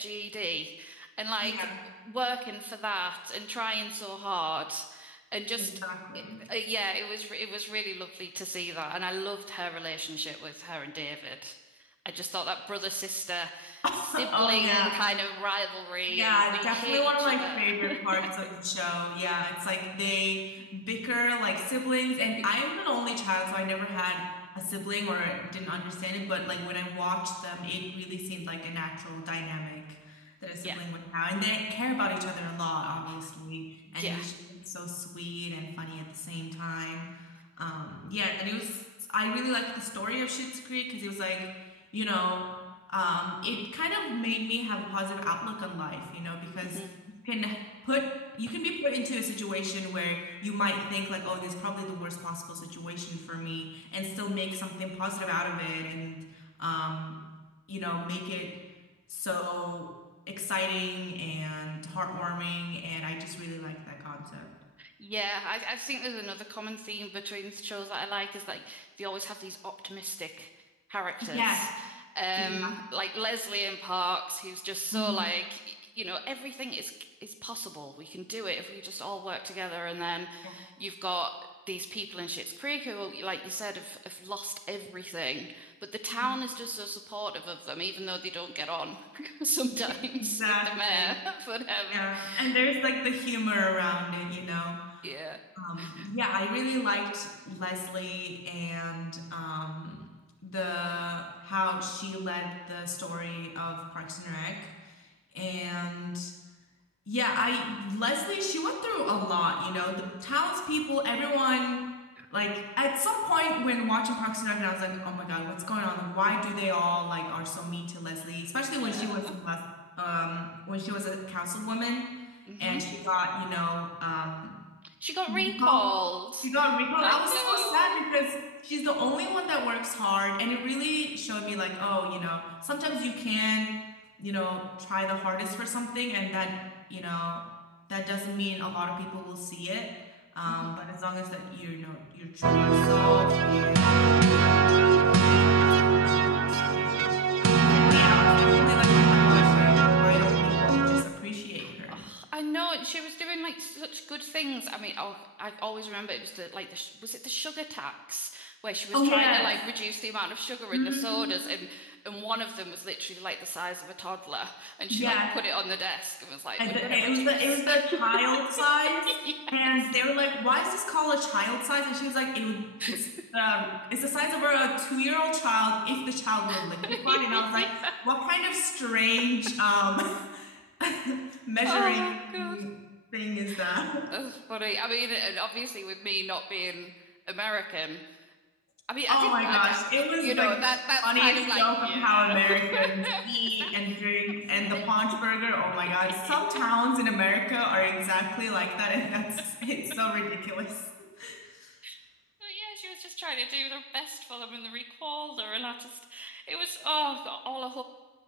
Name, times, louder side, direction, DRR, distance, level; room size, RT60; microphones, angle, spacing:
voice 1, 0.0-1.6 2.1-5.7 6.1-11.6 12.0-13.8 14.2-18.3 30.6-30.9 33.8-34.3 46.6-46.9 64.8-70.5 70.9-71.7 72.1-76.9 77.2-81.3 81.7-92.5 95.0-95.4 95.8-96.1 112.2-112.3 118.8-119.3 122.5-122.8 125.0-126.7 127.0-128.2 140.5-140.7 147.6-148.2 151.6-167.8 169.2-169.3 172.8-173.1 176.5-177.9 181.6-182.6 183.5-183.8 184.1-186.9 187.3-188.2 188.9-189.8 190.2-193.2 193.6-193.9 194.5-194.9 196.2-196.4 201.8-202.0 202.4-207.8, right 1 dB, 10° right, 7 dB, 0.8 m, -34 dB
voice 2, 1.4-1.8 5.6-6.4 14.1-14.9 16.1-24.2 24.5-33.7 33.9-34.3 34.7-37.1 37.6-38.8 39.1-41.4 41.9-42.5 42.9-46.8 47.2-48.1 48.4-56.2 56.6-57.1 57.7-58.5 59.1-59.9 60.3-64.5 71.2-71.6 72.4-72.7 74.9-75.2 80.4-80.5 90.4-91.1 91.9-95.1 95.6-100.1 100.4-104.6 105.3-106.3 107.1-111.8 112.3-119.6 120.0-122.0 122.6-124.6 125.3-125.9 126.4-128.3 128.6-133.7 134.2-136.5 136.9-137.4 137.9-139.9 140.4-147.2 147.7-152.0 158.9-159.5 160.7-161.6 164.9-165.3 166.6-169.0 169.5-172.6 172.9-173.0 173.3-176.8 177.0-177.7 178.0-182.1 182.4-182.7 183.1-184.1 189.1-190.6 191.0-199.3 199.6-200.7 201.2-201.7, left 2 dB, 75° left, 2 dB, 2.5 m, -30 dB
sound 1, 142.4-151.0, right 5 dB, 85° right, 0.7 m, -21 dB
19.0 x 7.5 x 7.7 m, 1.2 s
head